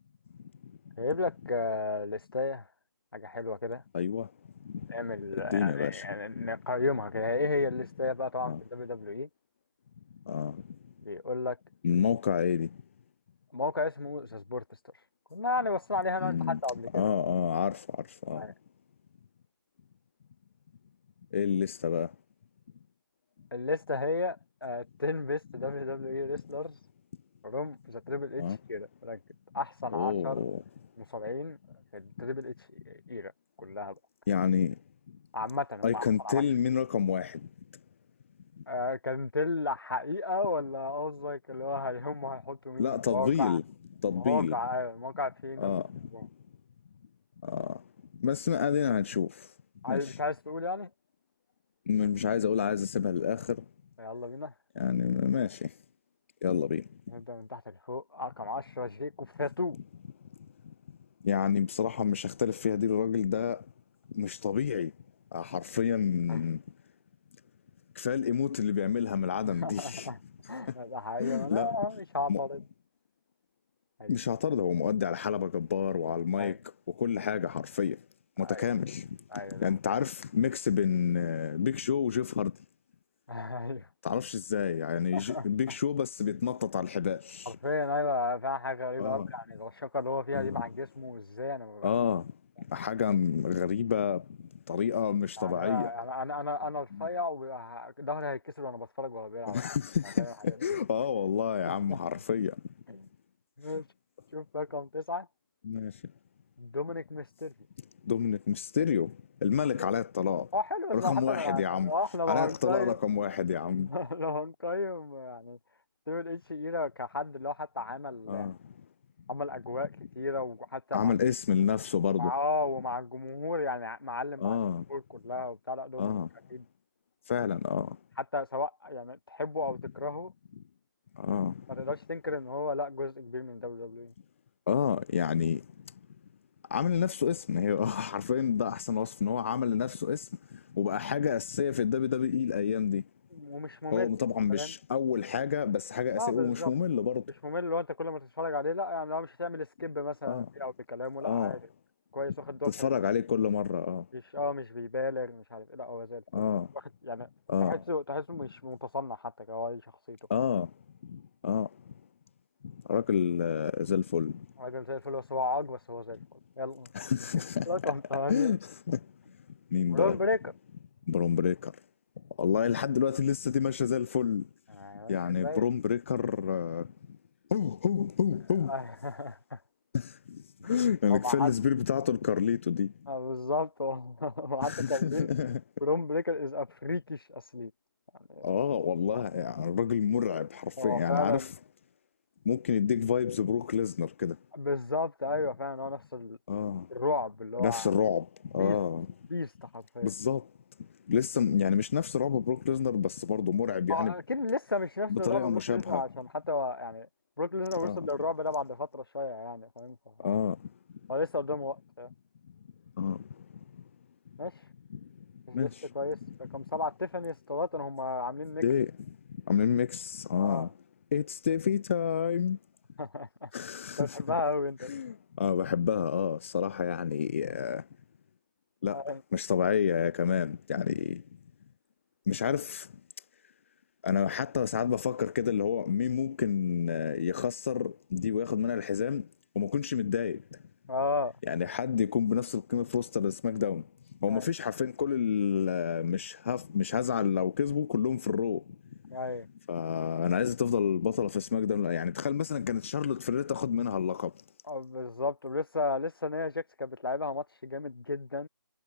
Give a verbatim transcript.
جايب لك آه، لستاية، حاجة حلوة كده. ايوه. نعمل اديني يا يعني باشا. يعني نقيمها كده. ايه هي الليستاية بقى؟ طبعا في اه. الدبليو دبليو اي اه. بيقول لك من موقع ايه دي؟ موقع اسمه ذا سبورت ستار. كنا يعني بصينا عليها انا وانت امم حتى قبل كده. اه اه عارف عارف اه. يعني ايه الليسته بقى؟ الليستة هي آه، عشرة بيست دبليو دبليو اي ريسلرز روم ذا تريبل اه. اتش ايرا، رانكد احسن عشر اوه. مصارعين في التريبل اتش ايرا كلها بقى. يعني عامة هم I can احسن tell عشرة. مين رقم واحد. آه كانت الحقيقة ولا قصدك اللي هو هي- هم هيحطوا مين لا، في المواقع؟ تطبيل. تطبيل. مواقع أيوة، المواقع في ناس اه. بتحبهم. بس ما ادينا هنشوف. عايز مش ماشي. عايز تقول يعني؟ م- مش عايز اقول، عايز اسيبها للاخر. يلا بينا. يعني ماشي. يلا بينا. نبدأ من تحت لفوق. رقم عشرة جيكو فاتو. يعني بصراحة مش هختلف فيها دي، الراجل ده مش طبيعي. آه، حرفيا. كفاية الايموت اللي بيعملها من العدم دي. ده حقيقة، لا. لا مش م... هعترض. أيوة. مش هعترض، هو مؤدي على حلبة جبار وعلى أيوة. المايك وكل حاجة حرفيا. أيوة. متكامل. أيوة ده يعني انت حقيقة. عارف ميكس بين آه، بيج شو وجيف هاردي. أيوة. تعرفش ازاي يعني ج- بيج شو بس بيتنطط على الحبال. حرفيا أيوة، فيها حاجة غريبة أوي اه. يعني. الرشاقة اللي هو فيها دي مع جسمه إزاي أنا ما بفهمش. اه. حاجة م- غريبة بطريقة مش يعني طبيعية. انا انا انا انا رفيع وظهري هيتكسر وانا بتفرج وهو بيلعب اصلا. انا فاهم الحاجه دي. اه والله يا عم حرفيا. ماشي. شوف رقم تسعة. ماشي. دومينيك ميستيريو. دومينيك ميستيريو. الملك عليه الطلاق. هو حلو رقم صراحة واحد يا يعني. عم. اه احنا لو عليه الطلاق هنقيم رقم واحد يا عم. لو هنقيم يعني تريبل اتش ايرا كحد اللي هو حتى عمل اه. عمل اجواء كتيرة، وحتى مع عمل اسم لنفسه برضه. مع اه ومع الجمهور يعني، معلم مع اه. الجمهور كلها وبتاع. لا دومينيك اه. اكيد. فعلا اه. حتى سواء يعني تحبه او تكرهه، اه. ما تقدرش تنكر ان هو لا جزء كبير من دبليو دبليو اي. اه يعني عامل لنفسه اسم. هي اه حرفيا ده احسن وصف، ان هو عمل لنفسه اسم وبقى حاجة اساسية في الدبليو دبليو اي الايام دي. ومش هو ممل. طبعا فاهم. مش اول حاجة، بس حاجة اه اساسية ومش بالظبط. ممل برضه. مش ممل لو انت كل ما تتفرج عليه، لا يعني لو مش هتعمل سكيب مثلا اه. فيه او في كلامه، لا اه. عادي. كويس، واخد دور حلو. تتفرج عليه كل مرة اه. مش اه مش بيبالغ مش عارف ايه، لا هو زي الفل. اه. واخد يعني. اه. تحسه تحسه مش متصنع حتى كهو دي شخصيته. اه. اه. راجل آه، زي الفل. راجل زي الفل، بس هو عاق، بس هو زي الفل. يلا. رقم ثمانية. مين برون بقى؟ بريكر. بروم بريكر. والله لحد دلوقتي لسه دي ماشية زي الفل. آه يا باشا يعني كفاية. بروم بريكر آه، هو هو هو هو. يعني هو ما كفايه حد. السبير بتاعته الكارليتو دي. اه بالظبط. وحتى كاتبين بروم بريكر از ا فريكش اصلي يعني. اه والله يعني الراجل مرعب حرفيا، هو يعني فعلا. عارف. ممكن يديك فايبز بروك ليزنر كده. بالظبط ايوه فعلا، هو نفس ال- اه. الرعب اللي نفس هو الرعب بيست. اه. بيست حرفيا. بالظبط. لسه م- يعني مش نفس رعب بروك ليزنر، بس برضه مرعب هو يعني. اكيد لسه مش نفس بطريقه الرعب بروك ليزنر، مشابهه. عشان حتى هو يعني بروك ليزنر وصل اه. للرعب ده بعد فتره شويه يعني، فاهم. ف- اه. هو لسه قدامه وقت يعني. اه. ماشي. لسه ماشي. كويس. رقم سبعة تيفاني ستراتون. هم عاملين ميكس. دي عاملين ميكس اه. اه. اتس تيفي تايم. انت بتحبها قوي انت. اه بحبها اه الصراحه يعني آه. لا آه. مش طبيعيه يا كمان يعني. مش عارف. انا حتى ساعات بفكر كده، اللي هو مين ممكن آه، يخسر دي وياخد منها الحزام وما يكونش متضايق. اه. يعني حد يكون بنفس القيمه في روستر سماك داون. هو ما ايوه. فيش حرفيا كل ال- آه، مش هف مش هزعل لو كسبوا كلهم في الرو. ايوه. فانا عايز تفضل بطله في سماك داون. يعني تخيل مثلا كانت شارلوت فلير تاخد منها اللقب. اه بالظبط. ولسه لسه نيا جاكس كانت بتلعبها ماتش جامد جدا.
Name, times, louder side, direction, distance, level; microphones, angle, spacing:
voice 1, 1.0-2.7 3.1-3.8 4.9-9.3 11.0-11.6 13.5-14.8 15.3-17.1 18.3-18.5 23.5-26.8 27.4-28.4 28.7-29.2 29.5-30.4 31.0-31.6 31.9-33.3 33.6-34.0 35.3-36.4 38.7-43.6 44.1-45.8 46.1-46.2 49.8-50.9 54.0-54.5 57.1-59.8 66.3-66.4 69.5-70.2 70.5-72.6 74.0-74.2 76.4-76.6 78.4-78.7 79.3-79.7 83.3-83.9 85.1-85.5 87.5-91.9 95.4-99.6 100.2-100.3 101.6-102.0 102.9-103.1 103.6-103.8 104.3-105.3 106.6-107.5 110.5-113.0 113.8-115.6 116.1-118.5 119.3-121.2 122.2-124.6 124.9-126.2 126.5-126.6 128.3-130.3 131.7-134.1 143.3-144.1 144.5-144.7 146.2-146.7 147.4-151.6 152.1-153.0 154.1-156.4 156.7-157.3 157.6-159.8 160.1-160.2 164.6-166.2 166.6-166.9 167.7-168.5 169.9-170.4 174.7-175.7 178.7-179.6 180.6-180.7 181.1-181.5 183.1-185.3 185.8-187.7 188.3-188.5 189.1-189.2 190.8-191.5 194.5-196.4 196.9-197.9 198.5-198.8 199.3-200.1 203.9-207.1 207.4-210.0 210.2-210.3 211.1-212.1 214.4-214.6 215.5-215.7 215.9-218.6 220.4-220.7 223.0-223.5 224.0-225.0 228.9-229.2 240.9-241.3 244.3-244.5 249.1-249.5 254.7-258.5, left 3 dB, 80° left, 5.9 m, -33 dB
voice 2, 3.9-4.3 4.6-4.7 5.3-6.1 6.4-6.5 8.4-8.6 10.3-10.6 11.8-12.8 16.2-16.6 16.9-18.5 21.3-22.1 28.4-28.6 29.9-30.6 34.3-34.7 35.8-37.4 42.8-43.6 44.0-44.5 45.6-46.0 47.4-47.8 48.2-49.5 49.9-50.2 51.9-53.6 54.8-55.7 56.4-56.9 61.2-63.6 64.1-64.9 65.3-66.6 67.9-70.1 70.6-70.7 71.2-71.8 72.3-72.4 74.1-76.6 77.0-78.0 78.4-79.1 79.5-82.5 84.0-87.6 89.0-89.3 90.3-90.6 91.8-92.3 92.7-94.2 94.7-95.9 96.9-97.1 99.5-102.5 103.7-103.8 105.6-106.0 108.1-109.1 109.4-110.5 110.9-111.9 112.3-113.9 118.3-118.6 120.9-122.3 124.4-124.8 126.0-126.3 127.3-128.0 131.2-131.6 134.7-135.6 136.7-140.3 140.7-143.0 143.9-147.2 150.2-150.5 151.2-151.6 152.6-154.0 156.3-156.7 157.5-157.7 160.3-160.7 161.1-161.7 162.9-164.4 166.9-167.7 168.3-169.0 169.7-170.2 171.1-171.7 172.4-174.4 175.1-176.9 177.5-178.7 179.9-180.4 180.6-182.9 184.6-185.6 188.4-191.5 192.4-194.4 196.5-196.9 197.6-199.1 200.0-200.4 201.1-204.1 205.1-206.0 207.8-208.0 210.2-210.6 213.0-213.2 214.9-215.0 215.5-215.9 218.6-218.9 219.5-220.7 221.1-222.6 223.5-224.2 224.9-227.8 228.8-229.0 229.3-231.2 232.3-232.9 234.0-239.3 239.5-240.4 241.4-243.8 244.2-248.6 249.7-254.3, left 8 dB, 35° left, 1.2 m, -29 dB
figure-of-eight pair, 165°, 12 cm